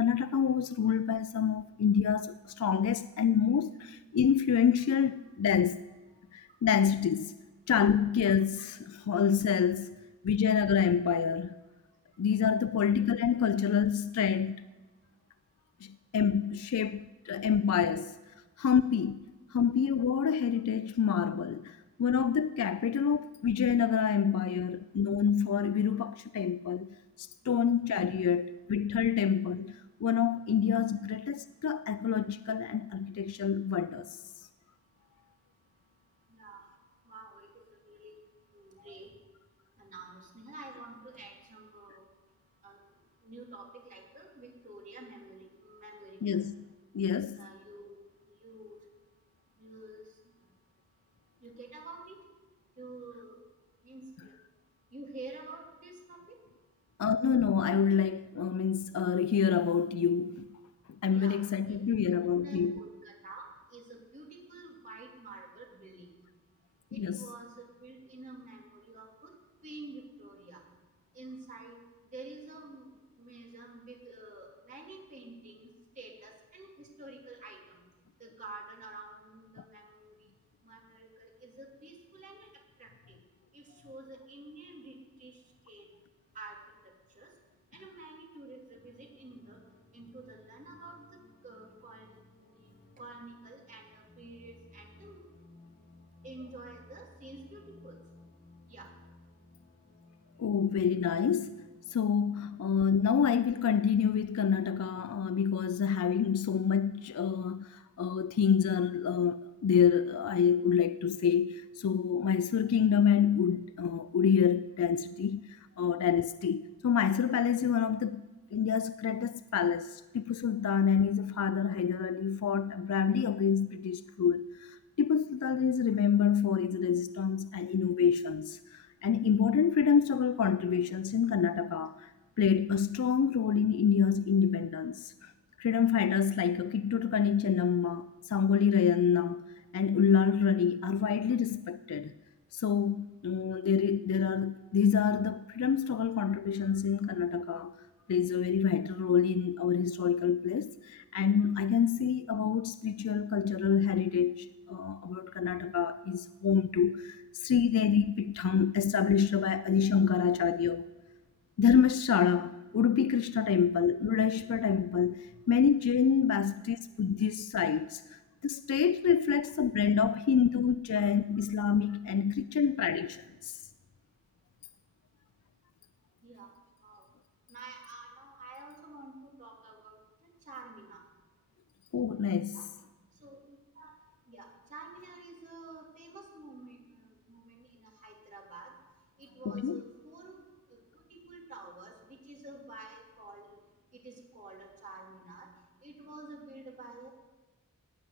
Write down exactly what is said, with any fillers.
Karnataka was ruled by some of India's strongest and most influential dance, densities. Chalukyas, Holsels, Vijayanagara Empire. These are the political and cultural strength em- shaped empires. Hampi, Hampi a World Heritage Marble, one of the capital of Vijayanagara Empire, known for Virupaksha Temple, Stone Chariot, Vitthal Temple, one of India's greatest archaeological and architectural wonders. Yeah, wow, it is a really mm, great. And now, Snehal, I want to add some uh, uh, new topic like the Victoria Memory Memorial. Yes, yes. Uh, you you you you get about it? You means you hear about this topic? Uh, no, no, I would like uh, means uh, hear about you. I'm very Yeah, excited to hear about Victoria in you. Kolkata is a beautiful white marble building. It Yes. was built in a memory of Queen Victoria. Inside, there is a museum with uh, many paintings, statues, and historical items. The garden around the memory memorial is a peaceful and attractive. It shows the Indian British state architectures, and many tourists visit in the into the learn about the uh, colony, colonial and uh, periods and the enjoy the scenes beautiful. Yeah. Oh, very nice. So uh, now I will continue with Karnataka uh, because having so much uh, uh, things are uh, there. uh, I would like to say so Mysore Kingdom and Ud, uh, Udiyar dynasty. Uh, dynasty. So Mysore Palace is one of the India's greatest palace. Tipu Sultan and his father Hyder Ali fought bravely against British rule. Tipu Sultan is remembered for his resistance and innovations and important freedom struggle contributions in Karnataka played a strong role in India's independence. Freedom fighters like Kittur Kani Chennamma, Sangoli Rayanna, and Ullal Rani are widely respected. So mm, there, i- there are these are the freedom struggle contributions in Karnataka plays a very vital role in our historical place, and I can see about spiritual cultural heritage uh, about Karnataka is home to Sri Devi Pitham established by Adi Shankaracharya, Dharmashala, Udupi Krishna Temple, Mrudeshwar Temple, many Jain, Baptist, Buddhist sites. The state reflects a blend of Hindu, Jain, Islamic, and Christian traditions. Yeah. Wow. Now, uh, now I also want to talk about the Charminar. Oh, Yeah. nice. So, yeah, Charminar is a famous movement, uh, movement in uh, Hyderabad. It was uh, Okay. four uh, beautiful towers, which is uh, why called it is called a Charminar. It was uh, built by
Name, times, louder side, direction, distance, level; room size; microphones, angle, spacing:
voice 1, 0.0-5.8 6.3-7.3 7.7-10.0 10.2-11.5 12.2-14.6 15.8-18.2 18.6-19.3 19.5-34.2 46.2-46.5 46.9-47.4 57.0-60.5 60.9-62.8 66.9-67.3 100.4-118.2 118.5-132.1 132.4-135.3 135.6-139.5 139.7-142.1 142.5-147.7 148.1-160.9 161.6-173.2 173.4-173.6 181.9-182.6 189.5-189.8, left 7 dB, 70° left, 0.4 m, -27 dB
voice 2, 36.3-36.7 37.0-38.1 38.5-39.1 39.8-42.0 42.6-42.8 43.2-46.4 47.3-48.0 48.4-48.8 49.6-50.0 51.4-52.2 52.8-53.4 53.8-54.3 54.9-56.3 61.1-61.8 62.2-66.1 66.9-69.3 69.6-70.6 71.1-71.8 72.1-72.9 73.2-77.8 78.2-80.3 80.6-82.5 82.8-83.2 83.5-85.3 85.7-85.9 86.3-86.6 87.1-87.3 87.7-89.6 89.9-92.7 93.0-95.2 96.2-98.0 98.7-98.9 176.2-176.5 176.8-177.0 177.5-181.0 182.5-182.6 183.2-183.9 184.3-188.7 189.2-190.4 190.7-190.8 191.1-193.5 193.9-195.5 195.8-197.1, right 2 dB, 35° right, 2.8 m, -49 dB
sound 1, 88.7-102.3, left 2 dB, 35° left, 3.2 m, -59 dB
17.0 x 9.4 x 7.7 m
head